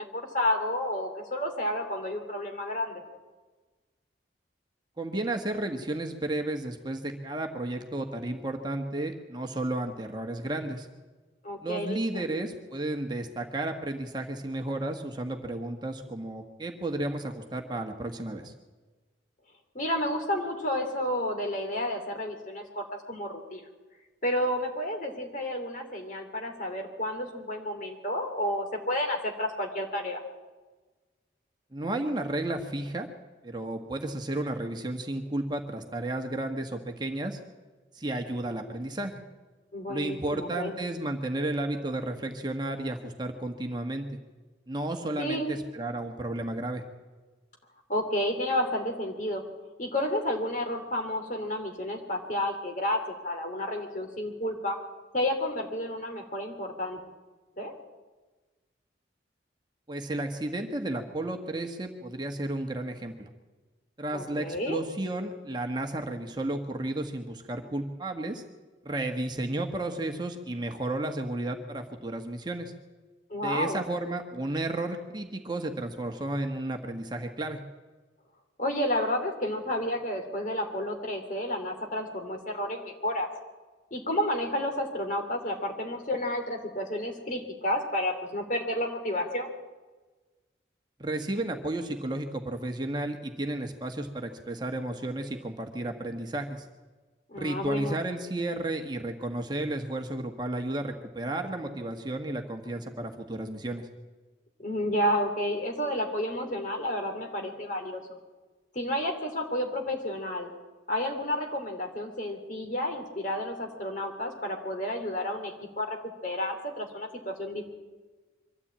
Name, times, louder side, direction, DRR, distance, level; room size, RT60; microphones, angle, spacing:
voice 1, 0.0-3.0 11.4-12.2 19.7-23.7 24.2-30.2 39.7-40.8 45.2-45.5 47.9-49.5 49.8-54.8 55.1-57.0 57.6-57.7 64.1-64.8 73.3-73.8 78.6-83.3 83.9-89.5 97.3-98.0 104.6-108.2 108.7-110.5 110.9-116.0 116.2-117.6, left 1 dB, 40° left, 4 dB, 2.9 m, -31 dB
voice 2, 5.0-10.9 11.6-18.5 31.7-33.1 33.4-37.4 37.9-39.1 39.9-44.2 44.7-46.8 59.9-63.3 64.0-68.4 68.8-72.7 73.4-77.6 91.0-96.7 97.3-103.9, right 1 dB, 20° right, 4 dB, 1.3 m, -33 dB
23.5 x 13.5 x 8.7 m, 1.3 s
head